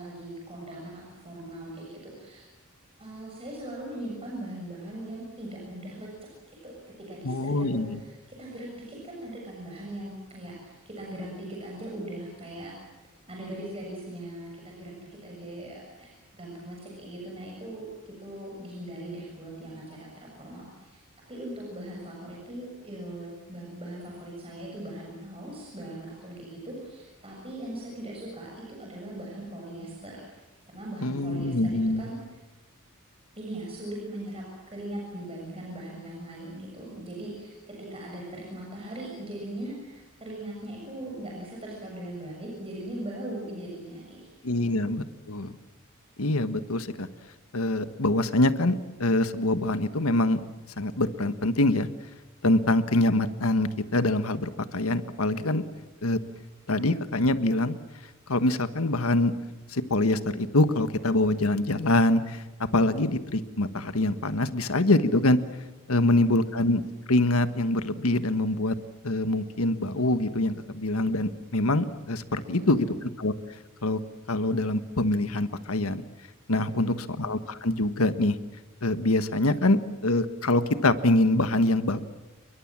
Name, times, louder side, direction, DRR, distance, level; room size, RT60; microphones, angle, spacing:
voice 1, 0.0-2.5 3.0-6.1 6.5-14.9 15.2-21.0 21.3-28.5 28.8-30.4 30.7-32.4 33.4-44.2 44.5-44.8 65.9-66.4 72.6-72.9 76.7-77.0, right 1 dB, 25° right, -2 dB, 7.1 m, -40 dB
voice 2, 7.2-8.0 31.0-32.1 44.4-45.5 46.2-47.1 47.5-50.4 50.8-51.9 52.4-55.6 56.0-56.2 56.7-57.8 58.3-59.3 59.7-62.4 62.7-65.4 65.9-66.8 67.1-68.7 69.0-73.3 73.8-74.0 74.3-76.0 76.5-78.4 78.8-82.1, left 2 dB, 85° left, 11 dB, 1.5 m, -24 dB
29.0 x 23.0 x 7.6 m, 1.1 s
head